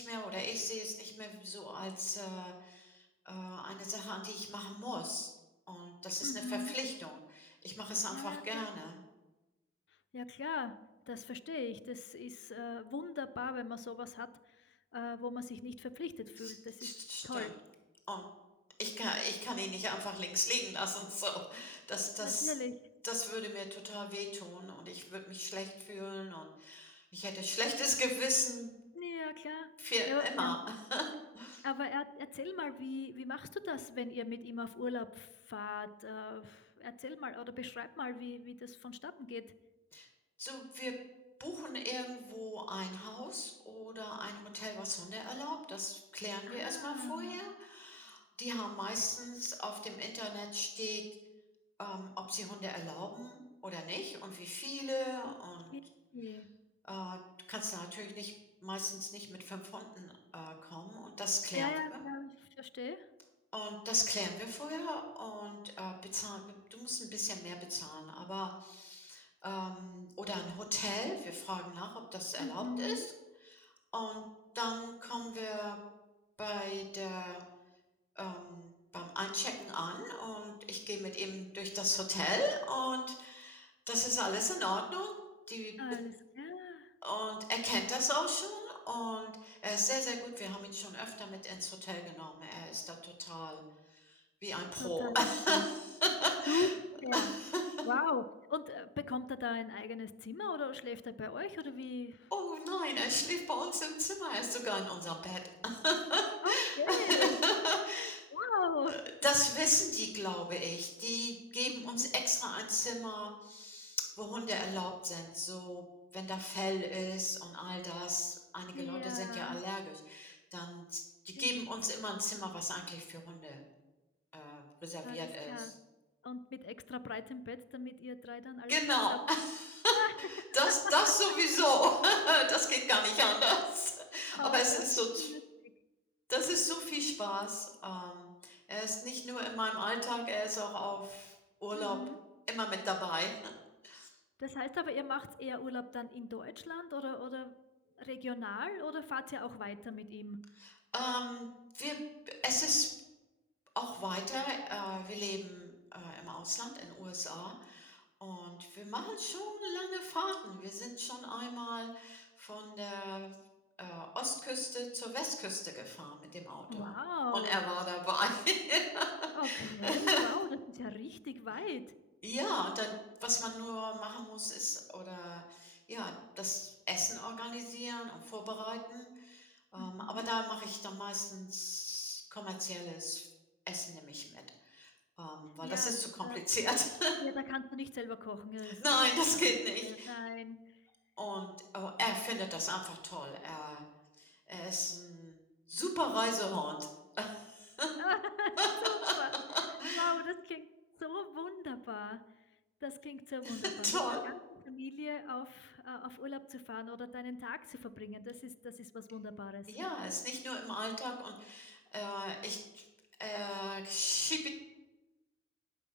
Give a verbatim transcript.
mehr oder ich sehe es nicht mehr so als, äh, äh, eine Sache, an die ich machen muss. Und das ist 'ne Mhm. Verpflichtung. Ich mache es Ja, einfach klar. gerne. Ja klar, das verstehe ich. Das ist, äh, wunderbar, wenn man so was hat, äh, wo man sich nicht verpflichtet fühlt. Das ist S toll. stimmt. Und ich ka ich kann ihn nicht einfach links liegen lassen, so. Das das Natürlich. das würde mir total wehtun und ich würde mich schlecht fühlen und ich hätte schlechtes Gewissen Ja, klar. für Ja, immer. ähm, aber er erzähl mal, wie wie machst du das, wenn ihr mit ihm auf Urlaub fahrt? Äh, erzähl mal oder beschreib mal, wie wie das vonstatten geht. So, wir buchen irgendwo ein Haus oder ein Hotel, was Hunde erlaubt. Das klären wir erst mal vorher. Ah. Die haben meistens auf dem Internet steht, ähm, ob sie Hunde erlauben oder nicht und wie viele und, Okay. äh, du kannst da natürlich nicht meistens nicht mit fünf Hunden, äh, kommen und das Ja, klären ja, wir. klar, ich verstehe. Und das klären wir vorher und, äh, bezahlen du musst 'n bisschen mehr bezahlen, aber, ähm oder 'n Hotel. Wir fragen nach, ob das erlaubt Mhm. ist. Und dann kommen wir bei der ähm, beim Einchecken an und ich gehe mit ihm durch das Hotel und das ist alles in Ordnung. Die be Alles klar. und er kennt das auch schon und er ist sehr, sehr gut. Wir haben ihn schon öfter mit ins Hotel genommen. Er ist da total wie ein Pro. Total entspannt. Super. Wow. Und, äh, bekommt er da ein eigenes Zimmer oder schläft er bei euch oder wie? Oh nein, er schläft bei uns im Zimmer. Er ist sogar in unserem Bett. Okay. Wow. Äh, das wissen die, glaube ich. Die geben uns extra ein Zimmer, wo Hunde erlaubt sind, so wenn da Fell ist und all das. Einige Leute sind ja Ja. allergisch. Dann die geben uns immer 'n Zimmer, was eigentlich für Hunde, äh, reserviert Alles klar. ist. Und mit extra breitem Bett, damit ihr drei dann alle Genau. zusammen Das das sowieso. Das geht gar nicht anders. Aber Oh, es das ist so t ist lustig. das ist so viel Spaß. Ähm, er ist nicht nur in meinem Alltag, er ist auch auf Mhm. Urlaub immer mit dabei. Das heißt aber, ihr macht eher Urlaub dann in Deutschland oder oder regional oder fahrt ihr auch weiter mit ihm? Ähm, wir es ist auch weiter. Äh, wir leben, äh, im Ausland, in USA und wir machen schon lange Fahrten. Wir sind schon einmal von der, äh, Ostküste zur Westküste gefahren mit dem Auto und er Wow. war dabei. Okay, wow, das ist ja richtig weit. Ja, dann was man nur machen muss, ist oder ja, das Essen organisieren und vorbereiten. Ähm, aber Mhm. da mache ich dann meistens kommerzielles Essen nehme ich mit, ähm, weil das Ja, ist zu da kompliziert. ja, da kannst du nicht selber kochen. Ja, das Nein, das das geht nicht. funktioniert nein. Und, äh, er findet das einfach toll. Er er ist 'n super Reisehund. Super. Wow, das klingt so wunderbar. Das klingt so wunderbar, mit der Toll. ganzen Familie auf äh, auf Urlaub zu fahren oder deinen Tag zu verbringen. Das ist das ist was Wunderbares. Ja, ist nicht nur im Alltag und, äh, ich, äh, schiebe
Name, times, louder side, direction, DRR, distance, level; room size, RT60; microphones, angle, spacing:
voice 1, 0.0-5.3 5.7-9.0 16.4-16.5 16.8-17.5 18.1-18.3 18.8-22.5 23.0-28.7 29.8-30.6 30.9-31.6 39.9-40.1 40.4-40.9 41.4-51.0 51.8-55.7 56.9-57.2 57.5-58.3 58.6-62.0 63.5-73.1 73.4-74.2 74.5-75.8 76.4-77.4 78.2-85.1 85.5-85.7 87.0-93.6 93.9-96.7 97.1-97.9 102.3-108.3 108.9-115.8 116.1-123.6 124.3-125.8 128.7-130.0 130.3-135.3 136.3-141.4 141.6-142.0 142.5-143.5 143.8-144.1 150.6-151.5 151.7-152.0 152.3-152.9 153.8-163.4 163.8-166.8 167.3-170.4 171.5-171.6 172.2-172.9 173.2-183.3 183.7-184.9 185.2-187.2 188.6-190.2 191.2-193.8 194.2-195.4 195.7-196.8 197.2-198.0 198.6-198.7 199.0-199.1 199.5-200.1 203.4-204.2 209.7-212.8 213.2-214.5, left 1 dB, 10° left, 3 dB, 1.4 m, -37 dB
voice 2, 6.2-6.8 8.1-8.7 10.1-10.7 11.1-14.3 14.9-16.9 17.2-17.5 22.2-22.7 28.9-29.7 30.1-30.6 31.6-39.4 46.5-47.4 55.2-55.3 55.6-55.8 56.1-56.5 61.5-63.1 72.4-73.1 85.8-86.9 94.8-95.7 96.5-96.7 97.0-97.3 97.9-98.2 98.5-102.3 106.4-107.4 108.0-109.0 111.7-112.1 118.7-119.6 121.4-121.7 125.0-125.7 126.2-129.2 129.9-130.1 134.3-134.8 135.2-135.4 141.7-142.2 144.4-147.5 148.0-150.4 166.7-167.6 169.4-171.8 179.8-180.2 185.6-185.9 186.2-186.4 187.2-188.8 189.3-189.4 189.8-190.6 198.0-198.5 198.8-199.3 199.9-200.7 201.0-202.2 202.8-204.4 204.6-209.6, left 5 dB, 65° left, 16 dB, 0.5 m, -39 dB
10.5 x 5.3 x 7.0 m, 1.0 s
head